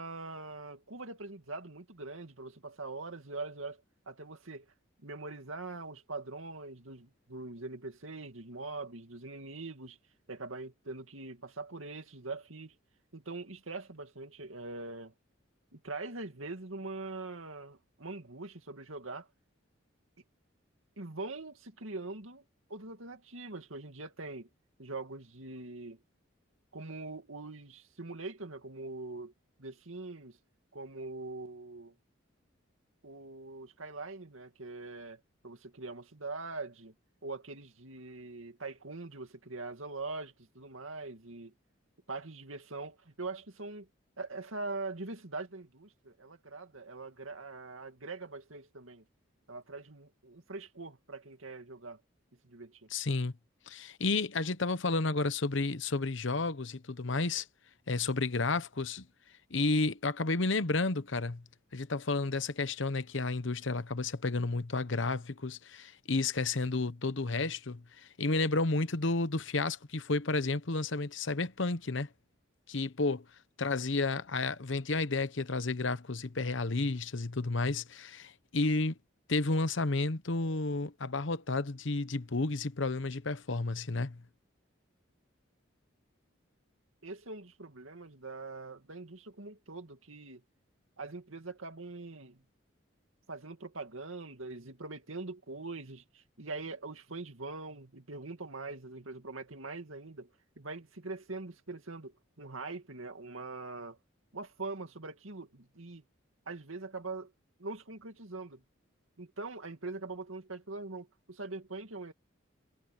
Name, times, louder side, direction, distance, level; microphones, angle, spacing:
voice 1, 0.0-4.7 5.0-10.0 10.3-12.7 13.1-15.1 15.7-19.3 21.0-22.4 22.7-24.5 24.8-26.0 26.7-29.3 29.6-30.4 30.7-31.9 33.0-36.9 37.2-41.5 42.1-43.9 44.2-49.0 49.5-52.0 52.4-52.9 87.0-90.4 91.0-92.4 93.3-100.3 100.6-104.0 104.3-106.0 106.5-107.3 107.6-108.6 109.2-112.1, right 3 dB, 85° right, 2.3 m, -43 dB
voice 2, 52.9-53.3 53.7-57.4 57.9-59.0 59.5-61.4 61.7-72.1 72.7-73.2 73.6-78.9 79.3-84.2, left 3 dB, 70° left, 1.0 m, -31 dB
head